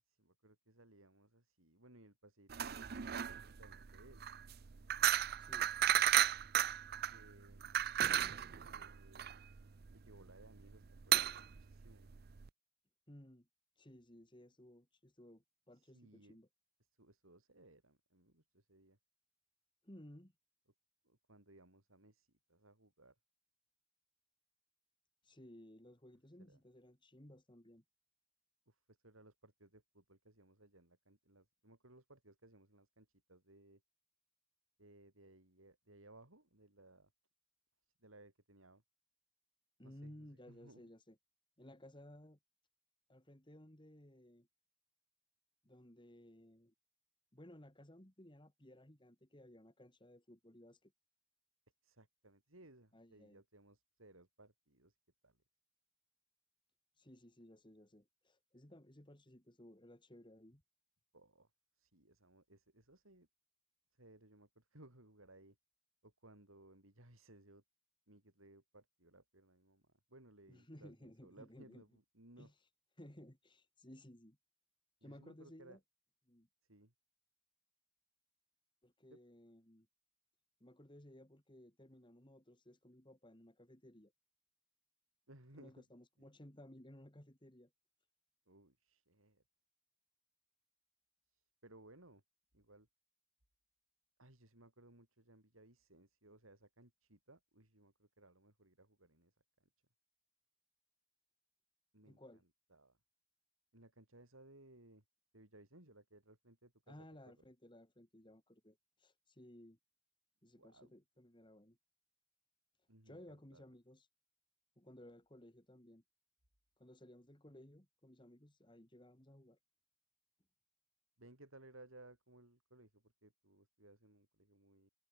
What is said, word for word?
Sí, me acuerdo que salíamos así. Bueno, y el paseíto de él. Sí. Y llevó la de amigos, que fue muchísimo. Mm, sí, sí, sí, estuvo, estuvo parchecito sí, chimba. Estuvo, estuvo severa, a mí me gustó ese día. Mm. Cuando íbamos a mesitas a jugar. Sí, los jueguitos en mesitas eran chimbas también. Uf, esto eran los partidos de fútbol que hacíamos allá en la cancha. Las, yo me acuerdo los partidos que hacíamos en las canchitas de, de, de, ahí, de ahí abajo, de la, de la que tenía, no sé, no mm, sé ya, ya sé, ya sé. En la casa, al frente donde, donde, bueno, en la casa donde tenía la piedra gigante que había una cancha de fútbol y básquet. Exactamente, sí, eso. Ay, ahí ya hacíamos ceros partidos, ¿qué tal? Sí, sí, sí, ya sé, ya sé. Ese, ese parchecito estuvo, era chévere ahí. Oh, sí, esa, ese, eso sí, cero, yo me acuerdo que jugar ahí. O cuando en Villavicencio Miguel le partió la pierna a mi mamá. Bueno, le traspasó la pierna. No. Sí, sí, sí. Yo me acuerdo ese día. Sí. Porque me acuerdo de ese día porque terminamos nosotros tres con mi papá en una cafetería. Que nos gastamos como ochenta mil en una cafetería. Uy, shit. Pero bueno, igual. Ay, yo sí me acuerdo mucho ya en Villavicencio. O sea, esa canchita. Uy, yo me acuerdo que era lo mejor ir a jugar en esa cancha. Me ¿En cuál? encantaba. En la cancha esa de, de Villavicencio, la que era al frente de tu casa. Ah, la del frente, la del frente, ya me acordé. Sí, ese wow. Parche también era bueno. Me yo iba con mis amigos, o cuando era del colegio también. Cuando salíamos del colegio con mis amigos, ahí llegábamos a jugar. ¿Ven qué tal era ya como el colegio? Porque tú estudias en un colegio muy,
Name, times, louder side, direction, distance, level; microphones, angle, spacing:
voice 1, 0.1-4.3 7.1-7.8 8.5-9.3 9.9-12.1 15.7-16.4 17.0-19.0 21.0-23.2 26.5-26.6 28.7-33.8 34.8-37.1 38.0-38.8 39.8-40.8 51.8-55.0 55.2-55.4 61.1-61.5 61.8-63.3 64.0-65.6 66.0-67.6 68.1-69.8 70.1-72.5 75.0-75.8 76.7-76.9 79.1-79.2 85.3-85.8 86.2-86.3 88.5-89.4 91.3-92.2 92.5-92.9 94.2-99.7 101.9-102.2 102.7-103.0 103.7-105.0 105.3-107.3 110.5-110.9 112.9-113.6 121.2-124.9, right 2 dB, 85° right, 5.9 m, -62 dB
sound 1, 2.5-12.5, right 11 dB, 50° right, 0.6 m, -34 dB
voice 2, 5.4-5.7 13.1-13.5 13.8-16.5 19.8-20.3 25.2-27.8 39.8-41.2 41.6-42.4 43.1-44.5 45.6-46.7 47.3-50.9 52.9-53.4 57.0-60.6 70.5-71.8 72.4-72.5 73.0-74.4 75.0-75.8 76.3-76.5 78.8-79.9 80.6-84.1 85.6-87.7 102.0-102.4 106.9-109.8 110.4-111.8 113.1-114.1 114.8-116.0 116.8-119.6, left 1 dB, 25° left, 2.6 m, -58 dB
head